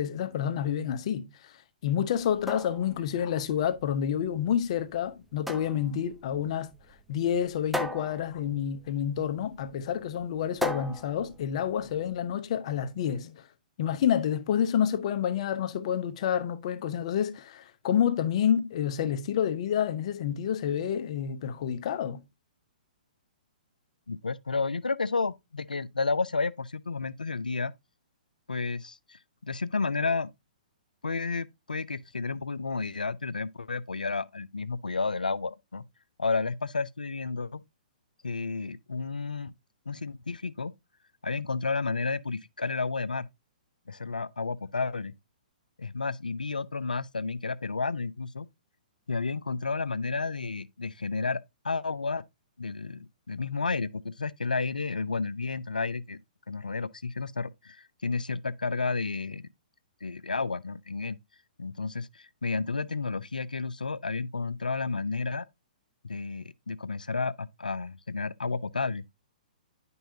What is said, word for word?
esas personas viven así. Y muchas otras, aún inclusive en la ciudad, por donde yo vivo muy cerca, no te voy a mentir, a unas diez o veinte cuadras de mi, de mi entorno, a pesar que son lugares urbanizados, el agua se ve en la noche a las diez. Imagínate, después de eso no se pueden bañar, no se pueden duchar, no pueden cocinar. Entonces, cómo también, eh, o sea, el estilo de vida en ese sentido se ve eh, perjudicado. Y pues, pero yo creo que eso de que el agua se vaya por ciertos momentos del día, pues de cierta manera puede, puede que genere un poco de incomodidad, pero también puede apoyar a- al mismo cuidado del agua, ¿no? Ahora, la vez pasada estuve viendo que un, un científico había encontrado la manera de purificar el agua de mar, de hacerla agua potable. Es más, y vi otro más también que era peruano incluso, que había encontrado la manera de, de generar agua del, del mismo aire, porque tú sabes que el aire, el, bueno, el viento, el aire que, que nos rodea, el oxígeno, está, tiene cierta carga de, de, de agua, ¿no? En él. Entonces, mediante una tecnología que él usó, había encontrado la manera de, de comenzar a, a- a generar agua potable.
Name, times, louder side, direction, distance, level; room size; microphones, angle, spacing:
voice 1, 0.0-1.6 1.8-6.7 7.1-13.5 13.8-22.2, left 9 dB, 45° left, 0.9 m, -29 dB
sound 1, 2.2-12.2, left 1 dB, ahead, 0.7 m, -39 dB
voice 2, 24.1-27.7 28.5-30.3 31.0-35.8 36.2-37.6 38.2-39.5 39.9-40.7 41.2-43.3 43.9-45.1 45.8-48.5 49.1-51.4 51.6-52.2 52.6-56.2 56.5-59.5 60.0-61.2 61.6-65.5 66.0-69.0, left 4 dB, 80° left, 0.5 m, -31 dB
10.0 x 5.5 x 2.7 m
figure-of-eight pair, 120°, 4 cm